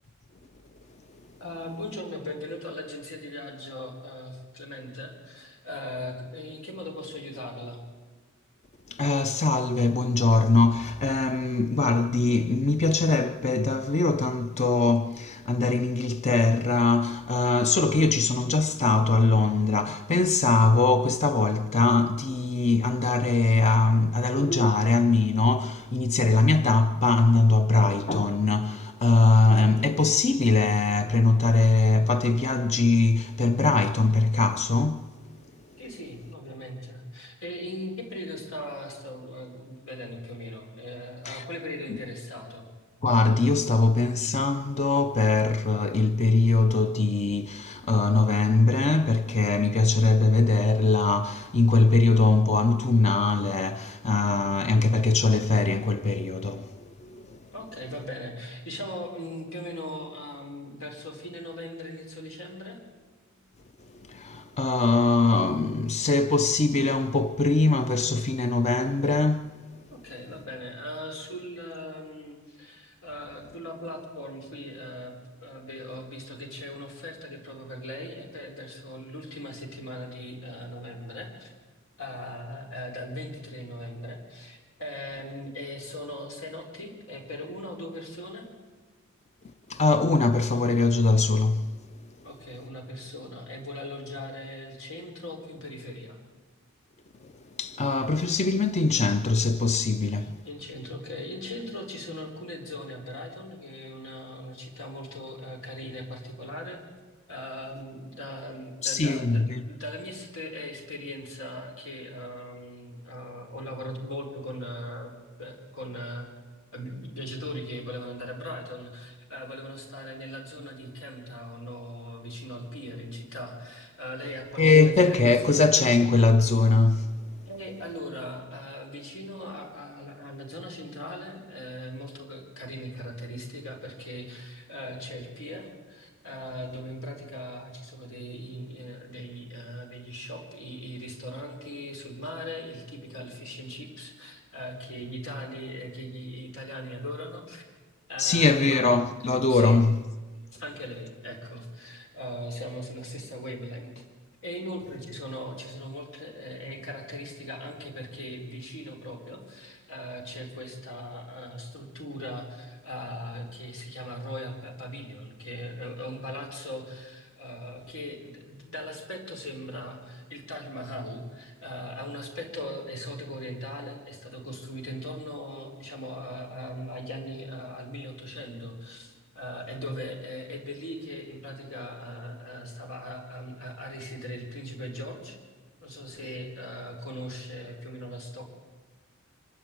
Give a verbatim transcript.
Eh, buongiorno, benvenuto all'agenzia di viaggio, eh, Clemente. Eh, in che modo posso aiutarla? Eh, salve, buongiorno. Ehm, guardi, mi piacerebbe davvero tanto andare in Inghilterra, eh, solo che io ci sono già stato a Londra. Pensavo questa volta di andare a- ad alloggiare almeno, iniziare la mia tappa andando a Brighton. Eh, è possibile prenotare, fate viaggi per Brighton per caso? Sì, sì, ovviamente. E in che periodo sta, sta, eh, vedendo più o meno? Eh, a quale periodo è interessato? Guardi, io stavo pensando per il periodo di eh, novembre perché mi piacerebbe vederla in quel periodo un po' autunnale, eh, e anche perché ho le ferie in quel periodo. Ok, va bene. Diciamo mm, più o meno ehm, verso fine novembre, inizio dicembre? Ehm, se è possibile un po' prima, verso fine novembre. Ok, va bene. Eh, sul, ehm, eh, sulla platform qui eh, abbi- ho visto che c'è un'offerta che è proprio per lei e per, verso l'ultima settimana di eh, novembre, eh, eh, dal ventitré novembre. Ehm, e sono sei notti e per una o due persone? Eh, una, per favore, viaggio da solo. Ok, una persona. E vuole alloggiare al centro o più in periferia? Eh, preferibilmente in centro, se possibile. In centro, ok. In centro ci sono alcune zone a Brighton, che è una, una città molto eh, carina e particolare. Ehm, da- da- Sì, da- da- dalla mia espe- esperienza che ehm, eh, ho lavorato molto con, eh, eh, con eh, viaggiatori che volevano andare a Brighton, eh, volevano stare nella zona di Camptown o vicino al pier in città. Eh, lei ha qualche e perché? Cosa preferenza? c'è in quella zona? E allora, eh, vicino a- a- alla, alla zona centrale, è molto ca- carina e caratteristica perché eh, c'è il pier, eh, dove in pratica ci sono dei- eh, dei, eh, degli shop, i, i ristoranti sul mare, il typical fish and chips, eh, che gli itali- eh, che gli italiani adorano. Sì, è Ehm, vero, lo sì, adoro. anche lei, ecco. Eh, siamo sulla stessa wavelength. E inoltre ci sono, ci sono molte, eh, è caratteristica anche perché vicino proprio eh, c'è questa eh, struttura eh, che si chiama Royal Pavilion, che è, è un palazzo eh, che d- dall'aspetto sembra il Taj Mahal, eh, ha un aspetto esotico orientale, è stato costruito intorno, diciamo, a- a- agli anni, eh, al milleottocento, eh, e dove, eh, ed è lì che in pratica eh, eh, stava a, a- a- a risiedere il principe George. Non so se eh, conosce più o meno la storia.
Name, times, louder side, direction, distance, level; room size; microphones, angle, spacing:
voice 1, 1.4-7.8 35.8-42.7 54.2-54.5 57.5-62.8 69.9-75.1 75.4-81.5 82.0-88.5 92.2-96.2 100.2-106.8 107.3-115.1 115.4-116.3 116.7-125.6 127.5-147.7 148.1-148.9 149.5-149.9 150.5-154.0 154.4-185.4 185.8-188.4, left 1 dB, 80° left, 4.5 m, -39 dB
voice 2, 8.9-35.1 41.2-41.4 43.0-57.4 64.1-69.6 89.7-91.7 97.6-100.4 108.8-109.6 124.6-127.1 148.2-150.0, left 3 dB, 35° left, 0.5 m, -22 dB
25.5 x 12.5 x 9.0 m
head